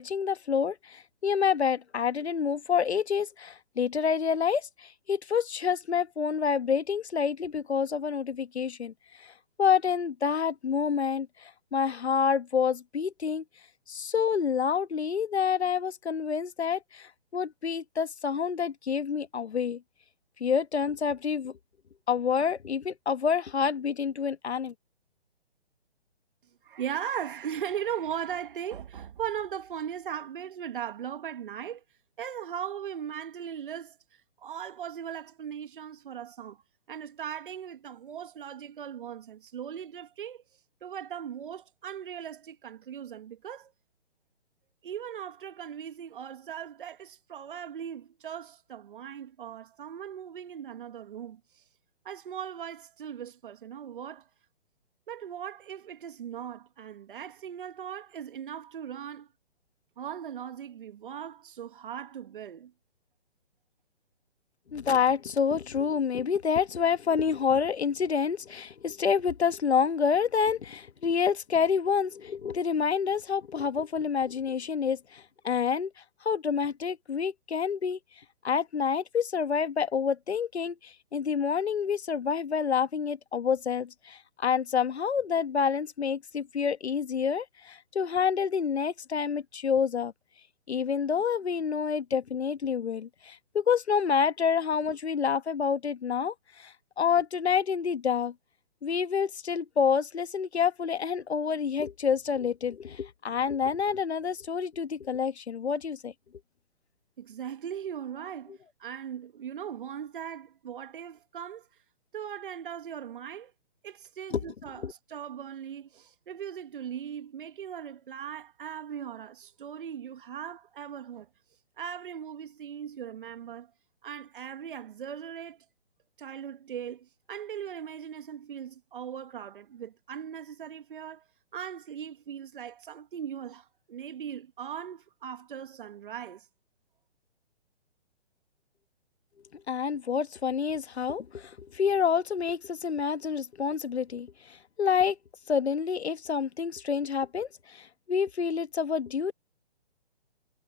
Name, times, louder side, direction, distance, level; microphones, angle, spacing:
voice 1, 0.0-8.9 9.2-9.3 9.6-13.4 13.9-19.8 20.4-21.5 22.1-24.7 64.7-75.9 76.2-78.0 78.4-90.1 90.7-98.3 98.8-106.1 114.3-114.4 114.8-114.9 139.5-145.2 145.5-149.3, left 6 dB, 75° left, 1.4 m, -28 dB
voice 2, 26.6-31.8 32.2-34.0 34.4-36.6 36.9-40.4 40.8-43.7 44.8-51.6 52.1-54.3 55.1-59.3 60.0-62.7 107.2-111.7 112.1-113.5 113.8-121.3 121.8-123.7 124.0-125.6 126.2-131.2 131.5-136.5, right 9 dB, 50° right, 1.8 m, -39 dB
hypercardioid pair, 150°, 33 cm